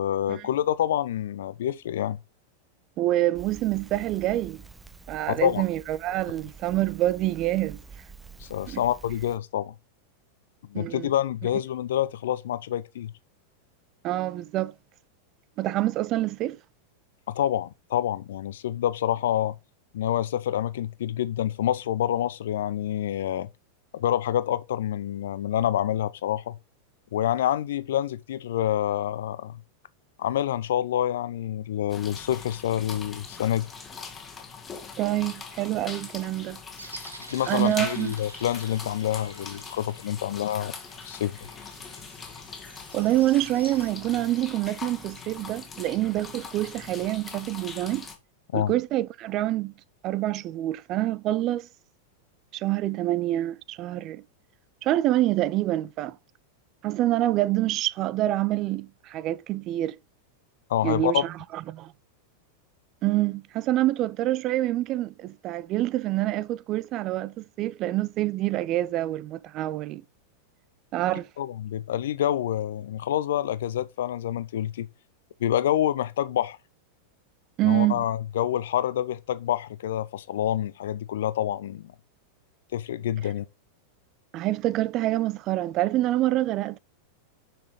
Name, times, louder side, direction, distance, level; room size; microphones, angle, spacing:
voice 1, 0.0-2.2 5.4-5.6 8.4-9.7 10.7-13.1 17.3-19.5 19.9-23.5 23.9-26.6 27.1-29.6 30.2-33.7 37.3-40.7 41.0-41.3 48.5-48.7 60.7-61.2 71.4-74.9 75.4-76.6 77.6-81.9 82.7-83.4, left 11 dB, 60° left, 0.7 m, -27 dB
voice 2, 3.0-4.6 5.1-7.8 8.7-8.8 10.7-11.1 14.0-14.7 15.6-16.6 35.0-36.6 37.5-38.1 42.9-48.1 48.5-49.7 50.0-51.7 52.5-54.2 54.8-56.2 56.8-60.0 60.8-61.9 63.0-70.0 70.9-71.3 77.6-78.0 84.3-86.8, right 15 dB, 35° right, 0.5 m, -26 dB
Crackle, 3.3-9.4, right 4 dB, 10° right, 0.9 m, -47 dB
sound 1, 31.9-48.2, left 5 dB, 20° left, 1.9 m, -42 dB
sound 2, 36.8-43.9, right 2 dB, 80° right, 1.4 m, -47 dB
6.5 x 6.0 x 4.9 m
figure-of-eight pair, 90°, 0 cm